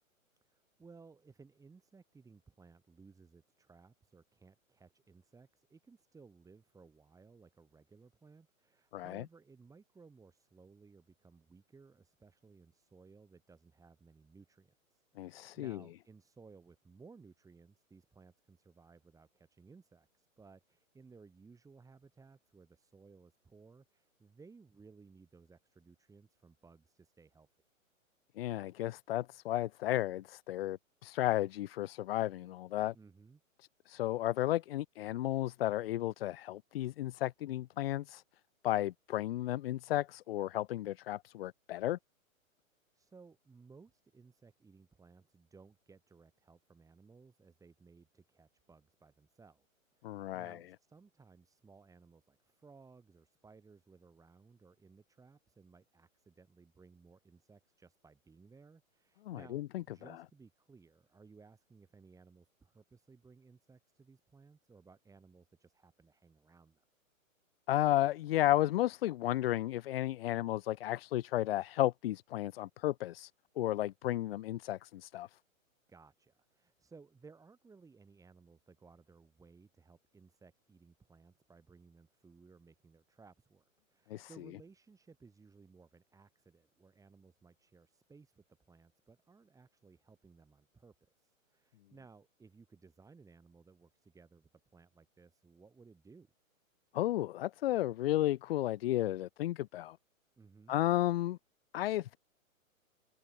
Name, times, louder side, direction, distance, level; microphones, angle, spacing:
voice 1, 0.4-27.6 32.9-33.4 42.9-49.7 49.9-66.8 75.9-96.3 100.4-100.8, right 4 dB, 10° right, 4.5 m, -60 dB
voice 2, 8.9-9.2 15.2-15.8 28.4-32.9 33.9-38.2 38.6-42.0 50.0-50.6 59.3-59.8 67.7-73.3 73.6-75.3 84.1-84.3 96.9-100.0 100.7-101.4 101.7-102.2, left 14 dB, 45° left, 1.0 m, -33 dB
hypercardioid pair, 135°, 41 cm